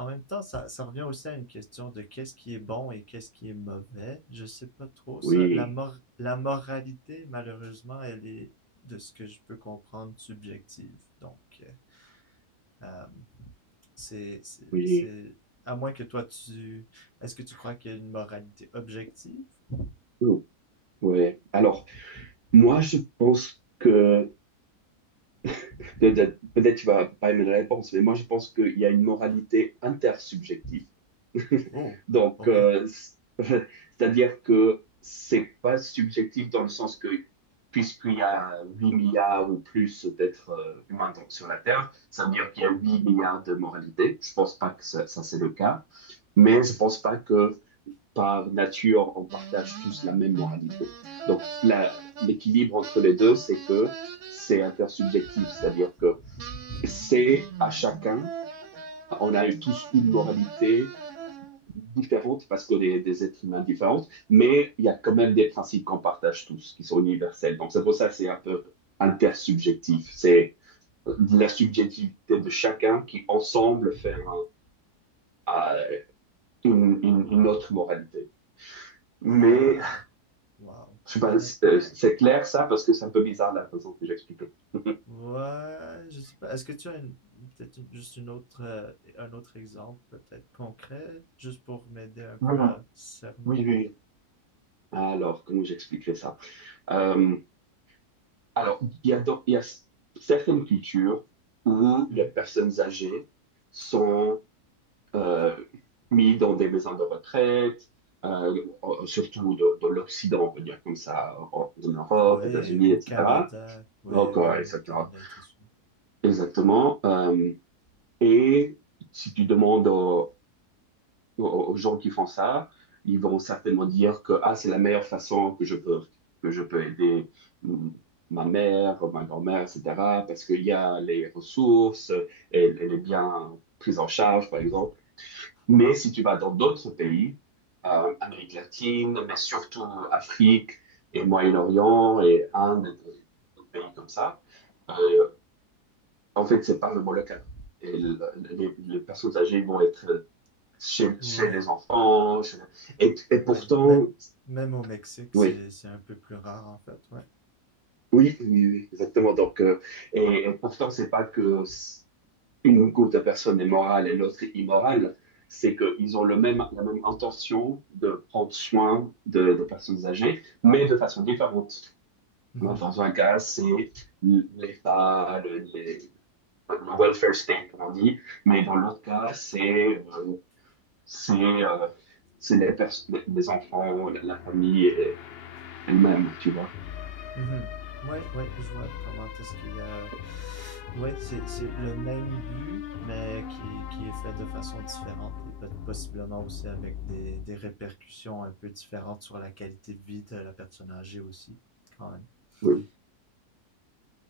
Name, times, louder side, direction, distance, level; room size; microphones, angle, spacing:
voice 1, 0.0-8.5 8.8-12.2 12.8-13.5 14.0-15.3 15.6-19.9 22.2-22.3 25.8-26.0 30.6-30.8 31.7-31.9 32.4-32.7 56.7-57.0 79.3-80.0 80.6-81.0 81.2-81.9 85.1-93.6 102.1-102.3 103.8-103.9 112.2-115.7 135.6-135.9 151.2-151.6 153.4-154.1 154.5-157.2 172.5-172.8 187.3-187.7 188.0-201.6 202.0-202.3 202.5-202.7, right 1 dB, 10° left, 1.1 m, -38 dB
voice 2, 5.2-5.6 14.7-15.1 20.2-20.4 21.0-22.3 22.5-23.5 23.8-24.3 25.4-30.8 31.3-31.7 32.1-32.9 33.4-34.8 35.0-37.2 37.7-47.6 48.2-50.7 51.3-53.9 54.3-56.2 56.8-58.3 59.1-60.9 62.0-68.6 69.0-70.5 71.1-74.4 75.5-76.0 76.6-78.3 78.6-78.9 79.2-80.0 81.1-84.5 84.7-84.9 92.4-92.7 93.5-93.9 94.9-97.4 98.6-99.8 100.2-101.2 101.7-103.2 103.7-104.4 105.1-105.6 106.1-107.8 108.2-113.4 114.1-115.4 116.2-117.5 118.2-118.7 119.1-120.3 121.4-122.7 123.0-126.0 126.4-127.2 127.6-127.9 128.3-134.9 135.2-137.3 137.8-140.8 141.1-143.1 143.7-144.3 144.9-145.3 146.4-147.4 147.8-150.2 150.8-154.1 155.3-155.5 158.1-162.0 162.6-165.1 165.5-171.9 172.6-176.1 176.7-180.4 181.1-181.9 182.4-185.2 185.9-186.7 202.6-203.0, right 5 dB, 85° right, 0.4 m, -24 dB
sound 1, 49.3-52.6 52.8-55.9 56.4-61.7, right 7 dB, 60° right, 0.9 m, -39 dB
oriental sample, 182.3-197.4, left 9 dB, 85° left, 0.5 m, -38 dB
3.5 x 2.7 x 3.1 m
omnidirectional pair, 1.7 m